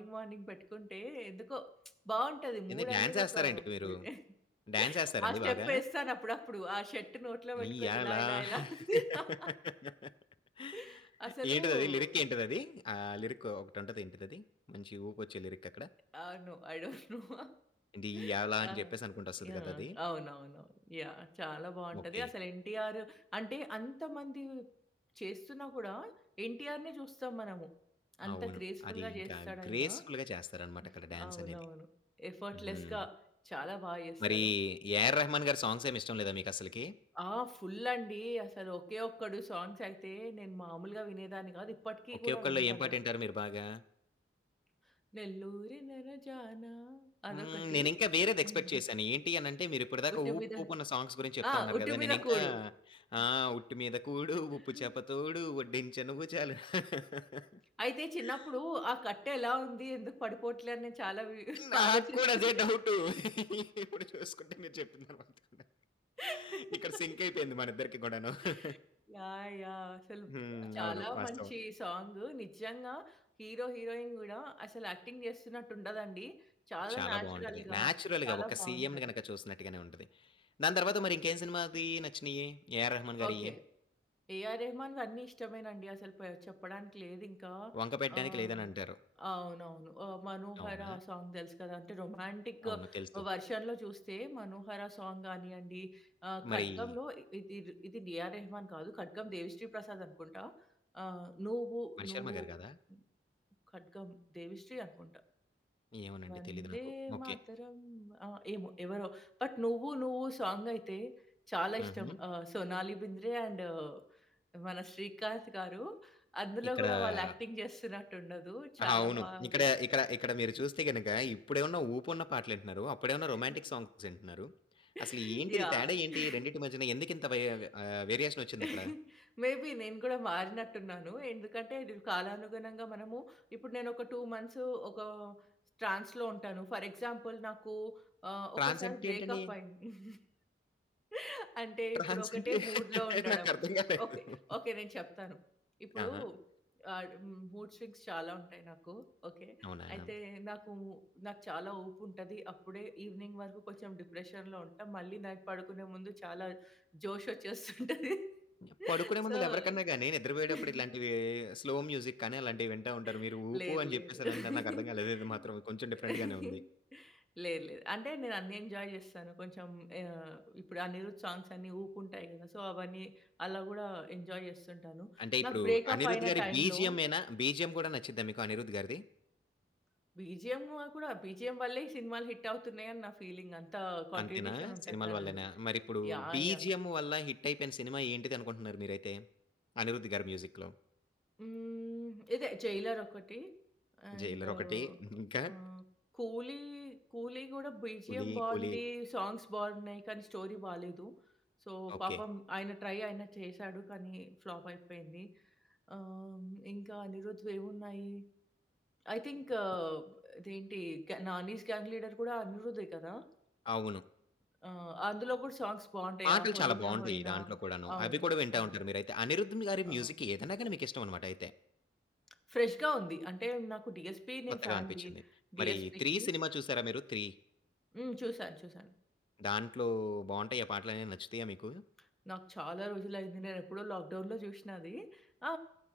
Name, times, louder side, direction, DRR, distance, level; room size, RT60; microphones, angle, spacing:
voice 1, 0.0-1.7 2.1-4.2 4.8-9.5 10.7-12.1 16.1-17.5 18.1-18.9 19.4-24.7 25.2-27.7 28.2-30.0 30.8-31.9 32.2-33.2 33.4-34.5 37.2-42.9 45.1-47.9 48.4-48.8 50.1-50.7 51.4-52.6 54.7-54.9 57.8-62.2 66.2-67.0 68.4-68.8 69.1-76.4 76.7-77.9 78.3-79.0 83.2-83.6 84.3-87.8 88.1-88.7 89.2-100.5 100.9-102.5 102.9-103.0 103.7-105.2 106.3-111.2 111.5-114.0 114.5-119.6 125.0-126.5 127.4-127.5 128.6-135.4 135.8-140.2 141.1-144.1 144.5-145.4 145.8-146.4 146.8-158.3 158.8-159.8 160.5-160.8 163.1-163.3 163.5-165.4 166.1-166.6 166.9-177.0 180.2-185.5 186.0-186.7 191.4-193.5 194.0-194.9 195.5-195.8 196.1-201.2 201.7-205.3 205.9-208.3 209.1-213.3 214.6-217.5 217.9-218.2 218.5-218.8 219.9-220.1 222.5-225.2 225.5-226.3 227.9-228.9 232.3-235.6, equal, ahead, 7 dB, 0.7 m, -41 dB
voice 2, 2.7-4.0 4.7-5.8 7.6-9.0 9.6-10.1 10.6-10.8 11.4-15.9 17.9-20.0 21.9-22.3 28.2-31.6 32.7-33.0 34.2-37.0 42.3-43.8 47.3-52.7 53.1-57.5 58.2-58.4 61.6-65.2 66.2-68.7 70.3-71.5 76.9-80.1 80.6-83.5 87.7-89.0 90.6-91.0 92.6-93.1 96.4-96.9 102.0-102.8 105.9-106.8 107.1-107.4 111.8-112.2 116.8-117.3 118.8-124.5 125.0-128.9 138.6-139.5 141.9-144.0 144.3-144.4 146.0-146.2 149.6-150.1 158.6-166.6 175.2-179.0 184.1-189.2 189.8-190.7 194.1-195.5 198.1-198.8 201.9-202.2 213.7-214.0 216.2-221.5 224.5-225.2 225.6-227.3 229.4-231.8, left 4 dB, 30° left, 15 dB, 0.4 m, -36 dB
16.0 x 8.7 x 6.1 m, 0.78 s
head